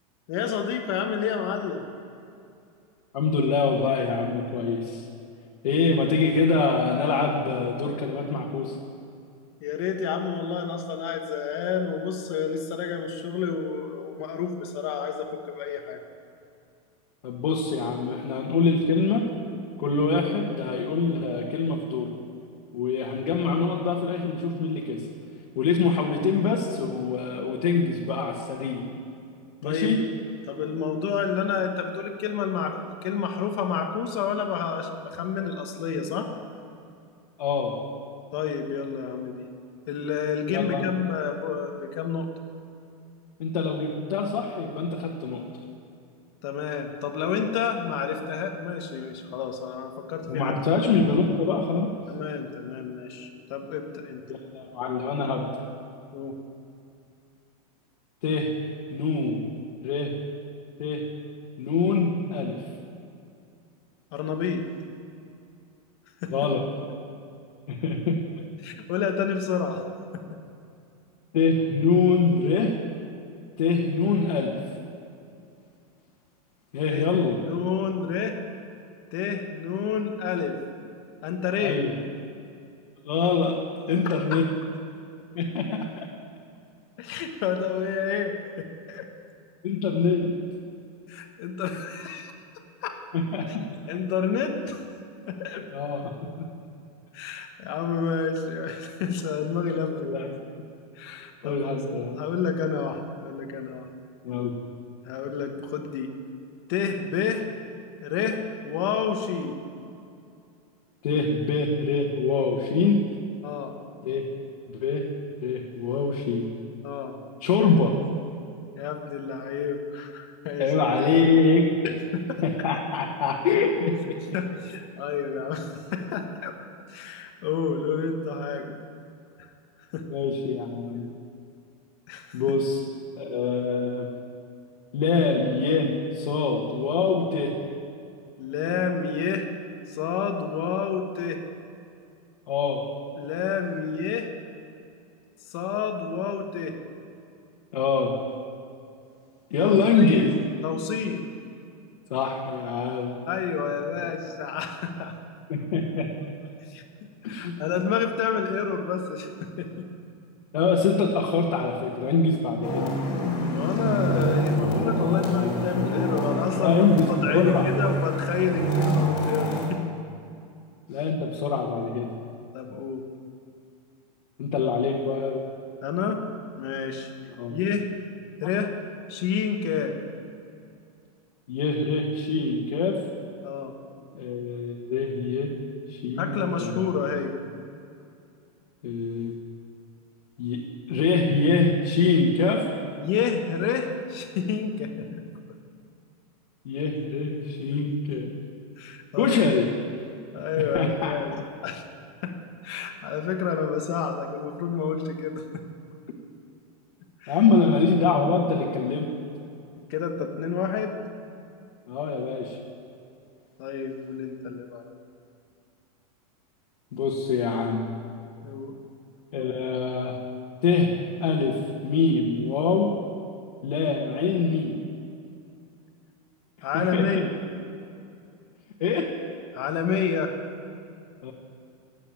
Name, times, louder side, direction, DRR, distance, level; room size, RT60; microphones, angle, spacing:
voice 1, 0.3-1.8 9.6-16.0 29.6-30.1 30.5-36.3 38.3-39.5 39.9-42.3 46.4-50.9 52.1-54.2 56.1-56.3 64.1-64.6 66.2-66.3 68.6-69.8 76.9-77.1 77.5-78.4 79.1-80.6 81.2-81.8 84.0-84.4 87.0-89.1 91.1-92.3 92.8-93.0 93.8-94.8 95.3-95.7 97.1-100.2 100.9-101.8 102.1-103.9 105.0-106.1 106.7-107.5 108.0-109.6 113.4-113.7 116.8-117.1 118.7-120.8 121.8-122.4 124.3-126.6 126.9-128.7 129.9-130.0 132.1-132.4 138.4-139.5 139.9-141.4 143.1-144.3 145.5-146.7 149.6-150.3 150.6-151.2 153.3-155.1 156.7-156.8 157.2-159.9 163.5-169.8 172.5-173.0 175.8-176.2 176.5-177.1 177.5-177.8 178.4-178.7 179.1-180.0 183.4-183.7 186.2-187.3 193.0-195.2 198.8-199.4 200.3-201.3 201.6-201.8 202.2-202.3 202.6-205.4 207.2-207.4 209.9-211.0 213.6-214.9 218.4-218.7 226.6-227.3 229.5-230.3, left 7 dB, 40° left, 5 dB, 1.3 m, -29 dB
voice 2, 3.1-5.0 5.6-8.7 17.2-19.2 19.8-22.2 22.7-25.0 25.5-28.8 29.6-30.0 37.4-37.7 40.5-40.9 43.4-45.5 50.3-51.9 54.3-55.5 58.2-58.6 58.9-59.4 59.8-60.2 60.8-61.0 61.6-62.6 66.3-66.6 67.7-68.2 71.3-72.8 73.6-74.5 76.7-77.4 81.6-81.9 83.0-83.6 83.9-84.5 85.3-85.9 89.6-90.3 93.1-93.8 95.7-96.0 99.9-100.4 101.4-102.2 104.2-104.5 111.0-113.0 114.0-114.2 114.7-115.0 115.4-116.5 117.4-117.9 120.6-121.7 122.4-124.3 130.1-131.1 132.3-132.8 133.2-134.1 134.9-137.5 142.5-142.8 147.7-148.1 149.5-150.3 152.1-153.2 155.5-156.1 157.2-157.5 160.5-162.9 166.5-167.7 170.9-172.1 174.4-175.4 177.4-177.6 181.5-183.0 184.1-185.5 185.9-186.8 188.8-189.3 190.4-190.6 190.9-192.7 196.6-198.3 199.2-199.7 200.7-201.4 207.3-209.1 211.9-212.6 216.9-217.9 219.3-220.2 220.6-222.9 223.6-224.7 226.9-227.0 228.8-229.1 231.2-231.3, left 4 dB, 75° left, -2 dB, 1.7 m, -24 dB
sound 1, 162.6-169.7, equal, 25° left, 2.9 m, -26 dB
13.0 x 8.4 x 9.0 m, 2.5 s
supercardioid pair, 170°, 19 cm